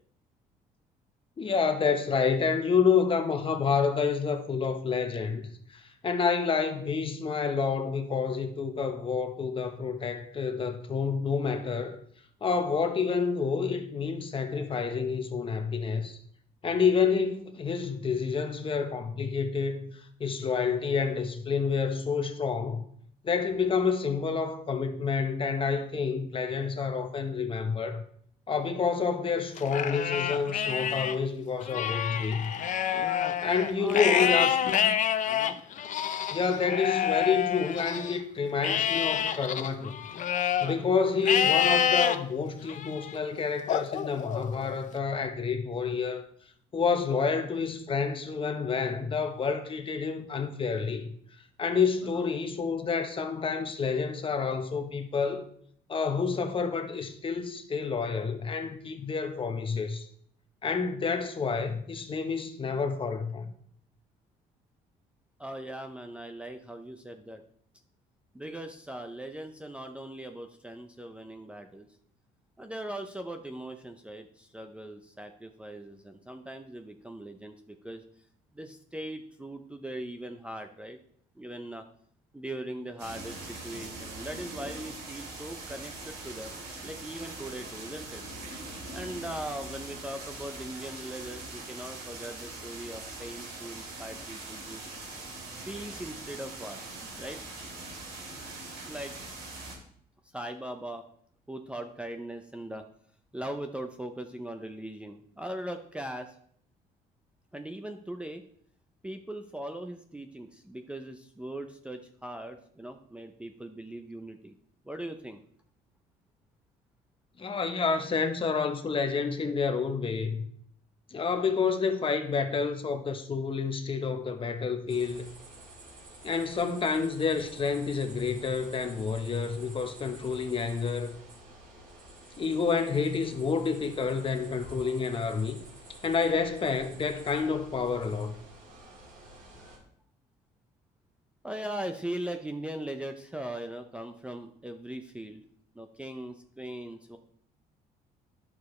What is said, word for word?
Yeah, that's right. And you know, the Mahabharata is the full of legends. And I like Bhishma a lot because he took a vow to the protect uh, the throne no matter uh, what, even though it means sacrificing his own happiness. And even if his decisions were complicated, his loyalty and discipline were so strong that he became a symbol of commitment. And I think legends are often remembered uh, because of their strong decisions, not always because of victory. And you know, Yasmin, yeah, that is very true, and it reminds me of Karma too, because he is one of the most emotional characters in the Mahabharata, a great warrior who was loyal to his friends even when the world treated him unfairly. And his story shows that sometimes legends are also people uh, who suffer but still stay loyal and keep their promises. And that's why his name is never forgotten. Oh yeah, man, I like how you said that. Because uh, legends are not only about strengths or winning battles, uh, they are also about emotions, right? Struggles, sacrifices, and sometimes they become legends because they stay true to their even heart, right? Even uh, during the hardest situation. That is why we feel so connected to them, like even today too, isn't it? And uh, when we talk about Indian legends, we cannot forget the story of saints who inspired people to peace instead of war, right? Like Sai Baba, who taught kindness and uh, love without focusing on religion, or uh, caste. And even today, people follow his teachings because his words touch hearts, you know, made people believe unity. What do you think? Ah, yeah, saints are also legends in their own way. Uh, because they fight battles of the soul instead of the battlefield. And sometimes their strength is a greater than warriors because controlling anger, ego, and hate is more difficult than controlling an army. And I respect that kind of power a lot. Oh yeah, I feel like Indian legends, uh, you know, come from every field. You know, kings, queens,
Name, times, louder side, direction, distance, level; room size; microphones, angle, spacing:
voice 1, 1.4-12.0 12.4-16.2 16.6-22.8 23.2-28.0 28.5-32.5 33.4-34.9 36.3-40.0 40.6-46.2 46.7-51.1 51.6-55.5 55.9-60.1 60.6-63.5 117.4-120.5 121.1-125.2 126.2-131.1 132.4-135.6 136.0-138.4, left 5 dB, 30° left, 1.0 m, -29 dB
Livestock farm animals working animals, 29.6-31.2 31.6-38.2 38.6-40.7 41.2-42.2 42.7-43.1 43.7-44.8, left 9 dB, 50° left, 0.6 m, -28 dB
voice 2, 33.8-34.4 35.2-35.6 40.6-40.9 65.4-67.4 68.3-71.9 72.6-78.0 78.5-81.0 81.4-81.9 82.3-88.2 88.9-94.8 95.7-96.8 97.2-97.4 98.8-99.1 100.3-101.0 101.5-102.8 103.3-106.4 107.5-108.4 109.0-114.5 114.9-115.4 141.4-145.4 145.7-147.2, right 1 dB, 5° right, 0.6 m, -40 dB
sound 1, 83.0-99.7, right 2 dB, 85° right, 3.7 m, -42 dB
sound 2, 124.9-139.8, right 1 dB, 55° right, 4.2 m, -50 dB
10.5 x 6.7 x 3.2 m
cardioid pair, 110°, 17 cm